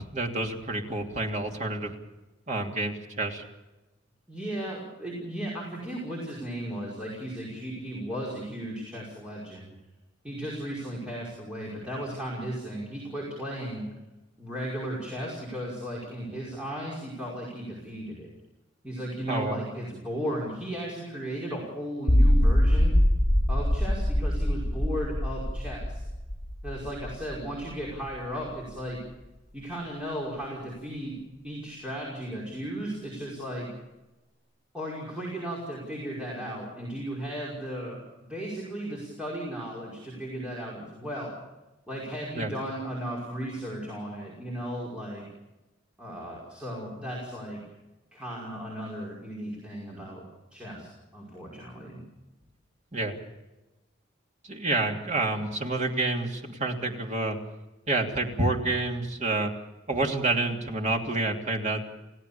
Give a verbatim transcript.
Th those are pretty cool, playing the alternative, um, games of chess. He's like, you know, Oh, like, wow. it's boring. He actually created a whole new version of chess because he was bored of chess. Because, like I said, once you get higher up, it's like you kind of know how to defeat each strategy to choose. It's just like, are you quick enough to figure that out? And do you have the basically the study knowledge to figure that out as well? Like, have you Yeah. done enough research on it? You know, like, uh, so that's like kind of another unique thing about chess, unfortunately. Yeah. S yeah, um, some other games, I'm trying to think of, uh yeah, I played board games, uh, I wasn't that into Monopoly, I played that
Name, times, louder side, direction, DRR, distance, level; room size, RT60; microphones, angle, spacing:
voice 1, 0.0-1.9 2.5-3.4 19.3-19.6 42.4-42.5 52.9-53.2 54.4-57.4 57.9-59.5 59.9-61.8, right 2 dB, 35° right, 2 dB, 3.0 m, -28 dB
voice 2, 4.3-9.7 10.2-13.9 14.4-18.3 18.8-22.9 23.5-26.0 26.6-29.0 29.5-31.2 31.4-33.7 34.7-38.0 38.3-41.4 41.9-45.3 46.0-47.6 48.1-50.2 50.5-52.0, equal, 5° right, -5 dB, 5.4 m, -35 dB
sound 1, 22.1-28.2, equal, 20° left, 1.7 m, -24 dB
29.0 x 17.0 x 7.1 m, 1.1 s
head